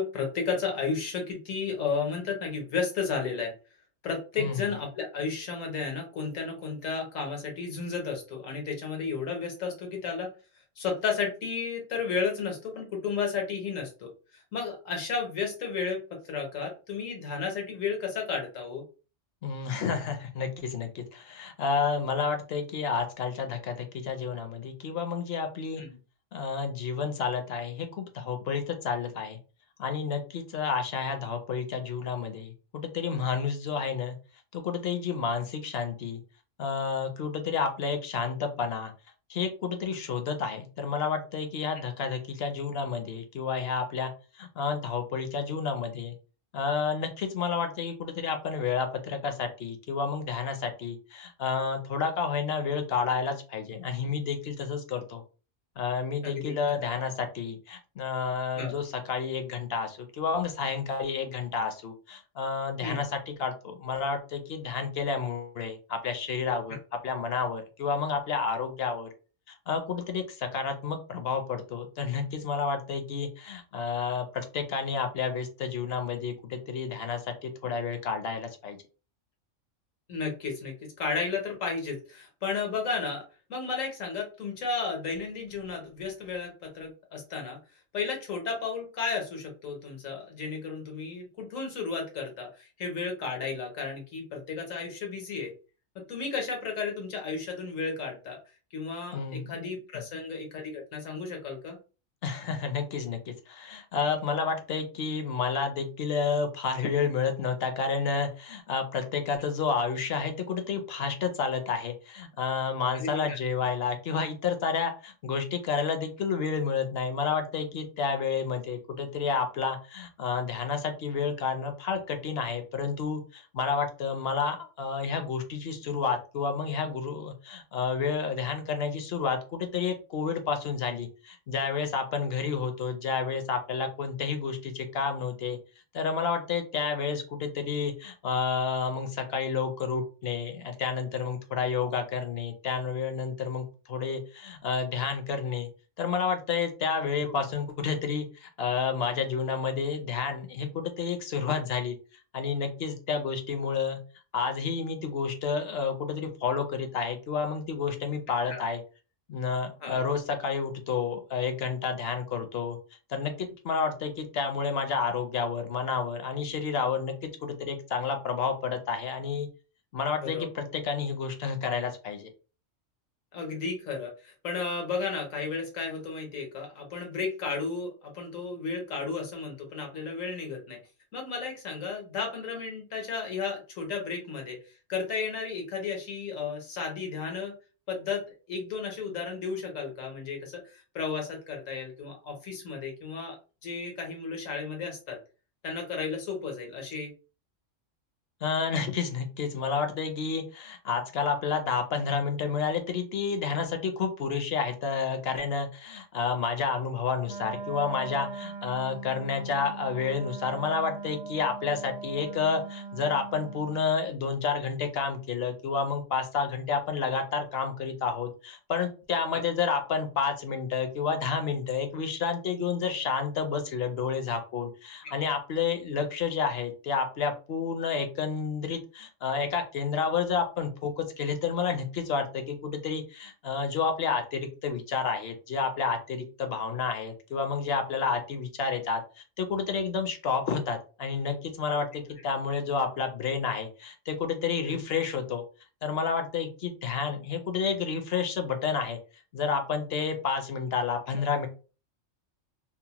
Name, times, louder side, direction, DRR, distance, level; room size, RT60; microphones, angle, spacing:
voice 1, 0.0-3.5 4.0-10.3 10.8-18.8 25.8-26.0 56.2-56.9 58.6-58.8 62.8-63.0 80.1-83.2 83.5-87.6 87.9-95.5 95.9-98.4 98.7-101.8 112.9-113.4 147.3-147.4 158.5-158.7 159.8-160.0 170.2-170.5 173.3-180.8 181.1-184.6 184.9-187.6 187.9-193.4 193.6-195.2 195.6-197.1 219.3-219.4 225.0-225.1 244.6-244.8, left 5 dB, 90° left, 2 dB, 1.3 m, -33 dB
voice 2, 19.4-25.8 26.3-29.4 29.8-34.2 34.5-36.2 36.6-38.9 39.3-46.1 46.5-55.2 55.8-66.8 67.0-69.1 69.5-78.8 99.1-99.6 99.9-100.0 102.2-135.6 135.9-145.7 146.0-152.0 152.3-154.0 154.3-158.8 159.3-162.8 163.1-169.5 169.9-172.3 198.4-239.0 239.4-245.4 245.8-249.0 249.3-251.5, left 6 dB, 65° left, 6 dB, 0.7 m, -30 dB
Wind instrument woodwind instrument, 207.2-213.9, right 5 dB, 50° right, 0.6 m, -40 dB
2.8 x 2.0 x 2.9 m, 0.34 s
omnidirectional pair, 1.3 m